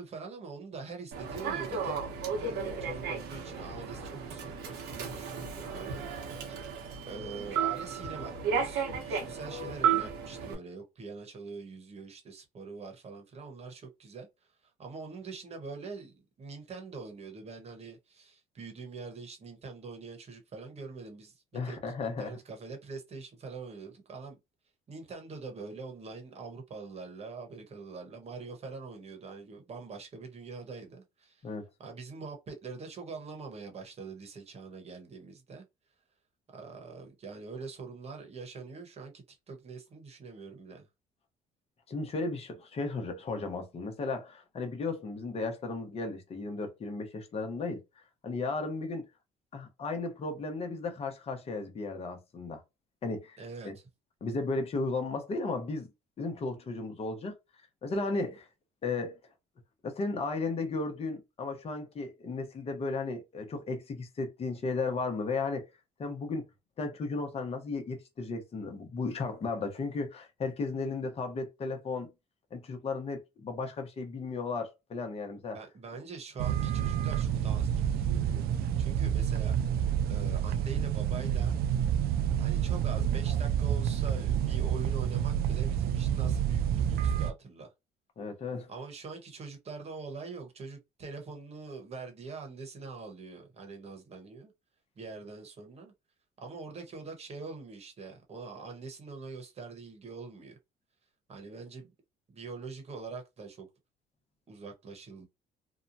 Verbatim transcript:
فأنا ما onda her istediğim gibi. Ailesiyle var. Güzel şeyler öğrenmişti böyle. Yok piyano çalıyor, yüzüyor, işte sporu var falan filan. Onlar çok güzel. Ama onun dışında böyle Nintendo oynuyordu. Ben hani büyüdüğüm yerde hiç Nintendo oynayan çocuk falan görmedim. Biz bir tek internet kafede PlayStation falan oynuyorduk. Adam Nintendo'da böyle online Avrupalılarla, Amerikalılarla Mario falan oynuyordu. Hani bambaşka bir dünyadaydı. Evet. Ha, bizim muhabbetleri de çok anlamamaya başladı lise çağına geldiğimizde. Aa, yani öyle sorunlar yaşanıyor. Şu anki TikTok neslini düşünemiyorum bile. Şimdi şöyle bir şey, şey soracağım, soracağım aslında. Mesela hani biliyorsun bizim de yaşlarımız geldi, işte yirmi dört yirmi beş yaşlarındayız. Hani yarın bir gün aynı problemle biz de karşı karşıyayız bir yerde aslında. Hani Evet. bize böyle bir şey uygulanması değil ama biz bizim çoluk çocuğumuz olacak. Mesela hani e, senin ailende gördüğün ama şu anki nesilde böyle hani e, çok eksik hissettiğin şeyler var mı? Veya hani sen bugün bir tane çocuğun olsan nasıl ye- yetiştireceksin bu, bu şartlarda? Çünkü herkesin elinde tablet, telefon, yani çocukların hep ba- başka bir şey bilmiyorlar falan yani mesela. Ben, bence şu anki çocuklar çok daha az bilgi. Çünkü mesela e, anneyle babayla hani çok az beş dakika olsa bir oyun oynamak bile bizim için nasıl büyük bir lükstü, hatırla. Evet evet. Ama şu anki çocuklarda o olay yok. Çocuk telefonunu ver diye annesine ağlıyor. Hani nazlanıyor bir yerden sonra. Ama oradaki odak şey olmuyor işte. O annesinin ona gösterdiği ilgi olmuyor. Hani bence biyolojik olarak da çok uzaklaşıldı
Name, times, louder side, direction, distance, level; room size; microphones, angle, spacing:
voice 1, 0.0-2.0 2.4-6.1 6.5-6.7 7.0-24.4 24.9-31.4 31.8-35.6 36.5-40.9 53.4-53.8 75.5-78.5 78.8-79.6 80.1-81.6 82.4-87.7 88.7-94.5 95.0-95.9 96.4-100.6 101.3-101.9 102.3-103.7 104.5-105.3, right 4 dB, 40° right, 1.1 m, -44 dB
Human voice / Subway metro underground, 1.1-10.5, right 6 dB, 80° right, 1.0 m, -34 dB
voice 2, 21.5-22.3 31.4-31.7 41.9-47.8 48.2-49.1 49.5-52.6 53.0-53.4 53.6-53.7 54.2-55.9 56.2-57.3 57.8-58.5 58.8-59.2 59.8-65.7 66.0-66.5 66.8-72.1 72.5-75.6 88.2-88.7, left 3 dB, 35° left, 0.9 m, -35 dB
sound 1, 76.4-87.3, right 9 dB, 65° right, 0.4 m, -29 dB
2.8 x 2.2 x 2.6 m
cardioid pair, 110°, 17 cm